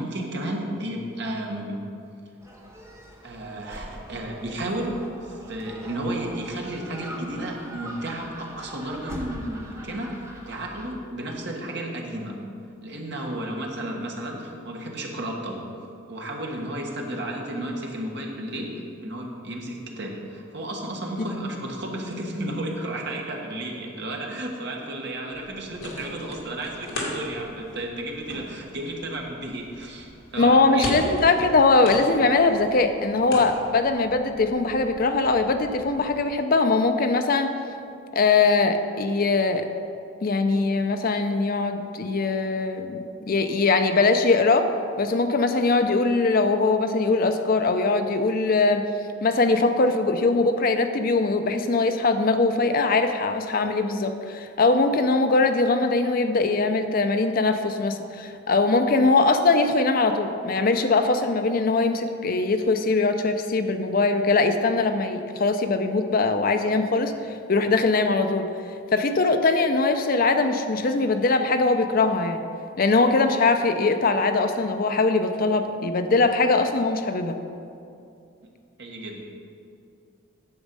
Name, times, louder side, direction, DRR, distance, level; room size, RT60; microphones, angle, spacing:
voice 1, 0.0-1.8 3.2-12.4 12.8-15.7 16.1-31.0 78.8-79.2, right 1 dB, 55° right, 0 dB, 1.4 m, -33 dB
Gull seagull, 2.4-10.9, right 1 dB, 15° right, 1.0 m, -42 dB
sound 1, 25.3-36.2, left 1 dB, 65° left, 2.2 m, -38 dB
voice 2, 30.4-37.5 38.1-39.7 40.2-44.7 45.0-48.9 49.2-67.1 67.5-68.5 68.9-72.4 72.8-77.4, left 3 dB, 45° left, 7 dB, 0.5 m, -21 dB
9.5 x 7.2 x 5.4 m, 2.6 s
head